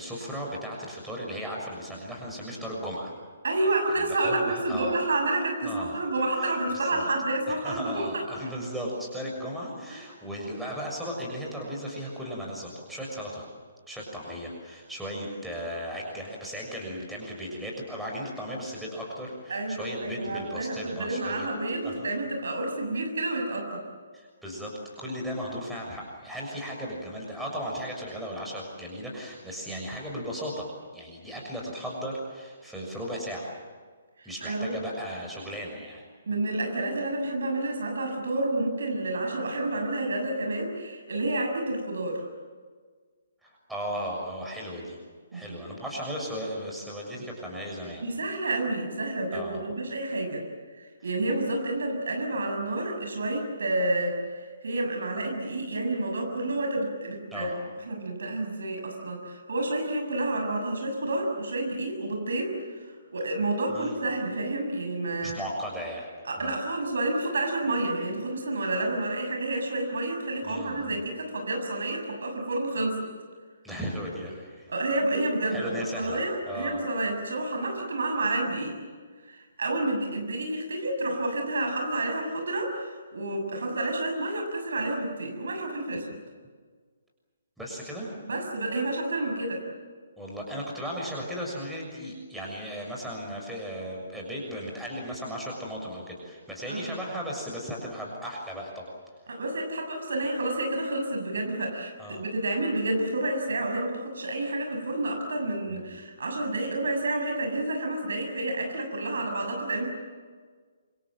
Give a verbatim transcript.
السفره بتاعه الفطار اللي هي عارفه اللي بيسميها احنا بنسميه فطار الجمعه. أيوه كنت لسه هاقول لك، بس اه الجمعة إحنا عندنا كانت اسمها اه الجمعة، حضرتك بنشتغل بالظبط. لحد صح؟ بالظبط فطار الجمعه. وبقى بقى سلطه اللي هي ترابيزه فيها كل ما لذ وطاب، شويه سلطه، شويه طعميه، شويه آه، عجه، بس عجه اللي بتتعمل في البيت اللي هي بتبقى بعجينه الطعميه بس بيض اكتر، أيوه شويه بيض هي بالبسطرمه، بتتبِّل شويه معاها بيض آه. وبتتعمل تبقى قرص كبير كده ويتقطّع. بالظبط، كل ده مهدور فعلا الحق. هل في حاجه بالجمال ده؟ اه طبعا في حاجات في الغداء والعشاء جميله، بس يعني حاجه بالبساطه، يعني دي اكله تتحضر في, في ربع ساعه، مش محتاجه أنا بقى شغلانه يعني. من الأكلات اللي أنا باحب أعملها ساعات على الفطار ويمكن للعشا وأحيانًا باعملها غدا كمان، اللي هي عجة الخضار. اه اه حلوه دي، حلوه. انا ما بعرفش اعملها بس بس والدتي كانت بتعملها لي زمان. دي سهلة أوي، سهلة بجد ما اه فيهاش أي حاجة. يعني هي بالضبط أنت بتقلّب على النار شوية آه، هي معلقة دقيق يعني الموضوع كُلّه هو أنت بت بت اه إحنا بنبدأها إزاي أصلًا؟ هو شوية هي كُلّها على بعضها شوية خضار وشوية دقيق وبيضتين والموضوع كُلّه مم. سهل فاهم؟ يعني مش ما معقده يعني. أ لأ اه خالص، وبعدين بتحط عليها شوية مَيّة، يعني تاخد مثلًا ولا لبن ولا أي حاجة، هي شوية مَيّة تخلّي قوامها عامل زي مم. كده، تفضّيها في صينية تحطها في الفرن وخلصت. ده حلوه دي أوي. آه، هي هي بجد حلوه ان هي سهله. بصلاية هي اه بصلاية تشوّح على النار تحط معاها معلقة دقيق، أول ما الد الدقيق يختفي تروح واخدها حاطط عليها الخضرة وحاطط عليها شوية مَيّة وبتنزل عليها بيضتين وملح وفلفل أسود، بس كده. بس ب هي ما فيهاش أكتر من كده. والله انا كنت بعمل شبه كده بس من غير الدقيق، يعني آه، مثلا في آه، بيض متقلب مثلا مع شويه طماطم او كده، بس هي دي آه. شبهها، بس بس هتبقى احلى بقى طبعا. آه، بس هي بتتحط بقى في صينية خلاص هي كده خلصت بجد، فبت اه بتتعمل بجد في ربع ساعة وهي ما بتاخدش أي حاجة في الفرن أكتر من مم. عشر دقايق ربع ساعة وهي تجهيزها خمس دقايق، فهي أكلة كلها على بعضها بتتعمل.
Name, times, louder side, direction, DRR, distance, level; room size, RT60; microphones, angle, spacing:
voice 1, 0.0-3.1 4.2-4.9 5.6-6.0 6.4-6.5 6.9-7.0 7.5-13.5 13.9-21.5 21.8-22.1 24.1-24.7 25.0-33.5 34.2-36.0 43.4-45.0 45.3-48.0 49.3-49.6 57.3-57.6 63.7-64.0 65.2-66.1 66.4-66.6 70.4-71.0 73.6-74.7 75.5-76.2 76.5-76.8 87.6-88.2 90.2-98.9 102.0-102.2 105.7-105.8, equal, 5° right, -2 dB, 6.7 m, -36 dB
voice 2, 3.4-8.2 9.9-10.0 19.5-23.8 34.4-34.8 36.3-42.2 45.3-45.6 48.0-50.4 50.8-57.6 57.9-65.4 66.2-73.0 74.7-78.8 79.3-86.2 88.2-89.6 96.7-96.8 99.3-109.9, right 2 dB, 60° right, 3 dB, 6.9 m, -29 dB
27.5 x 26.0 x 7.7 m, 1.5 s
figure-of-eight pair, 130°, 0 cm